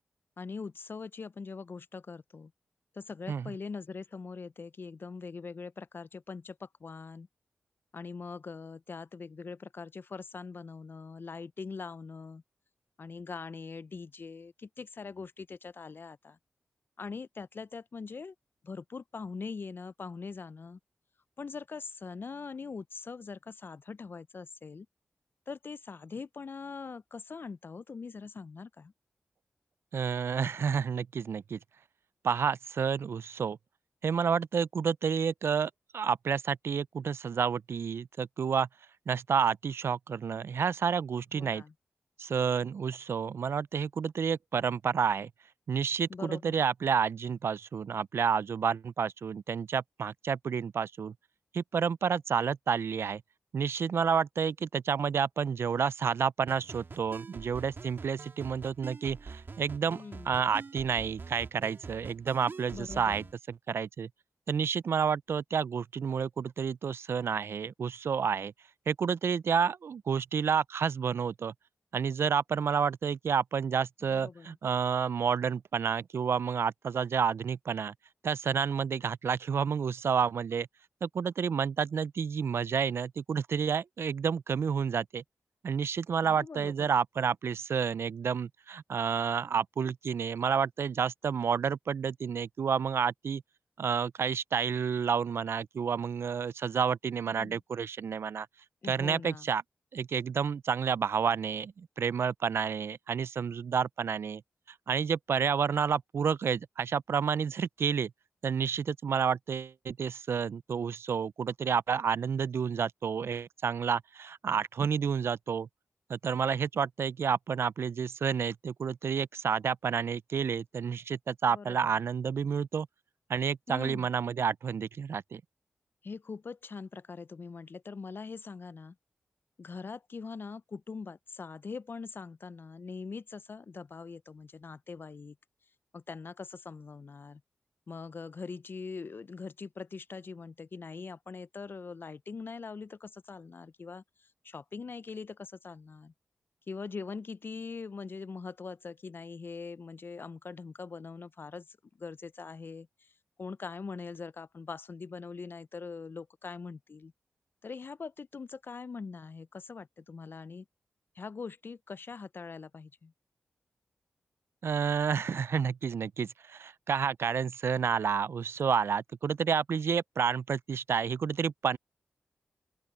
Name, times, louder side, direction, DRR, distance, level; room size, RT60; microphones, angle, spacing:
voice 1, 0.4-2.5 2.9-7.3 7.9-12.4 13.0-16.4 17.0-18.3 18.6-20.8 21.4-24.9 25.5-28.9 41.3-41.7 46.1-46.5 59.9-60.4 62.7-63.2 74.0-74.5 86.2-86.9 97.2-97.6 98.8-99.5 121.5-121.9 123.7-124.1 126.0-128.9 129.6-135.4 135.9-137.4 137.9-146.1 146.7-153.1 153.4-157.1 157.6-160.7 161.2-163.1, left 4 dB, 55° left, 0.5 m, -42 dB
voice 2, 29.9-31.6 32.2-33.6 34.0-38.7 39.1-41.6 42.2-45.3 45.7-51.1 51.5-53.2 53.5-64.1 64.5-68.5 68.9-71.5 71.9-77.9 78.2-80.7 81.0-85.2 85.6-93.4 93.8-98.5 98.9-99.6 99.9-104.4 104.9-108.1 108.4-115.7 116.1-122.9 123.3-125.4 164.6-171.8, right 6 dB, 75° right, 0.4 m, -30 dB
sound 1, 56.5-63.3, right 4 dB, 55° right, 2.5 m, -45 dB
open air
cardioid pair, 45°, 4 cm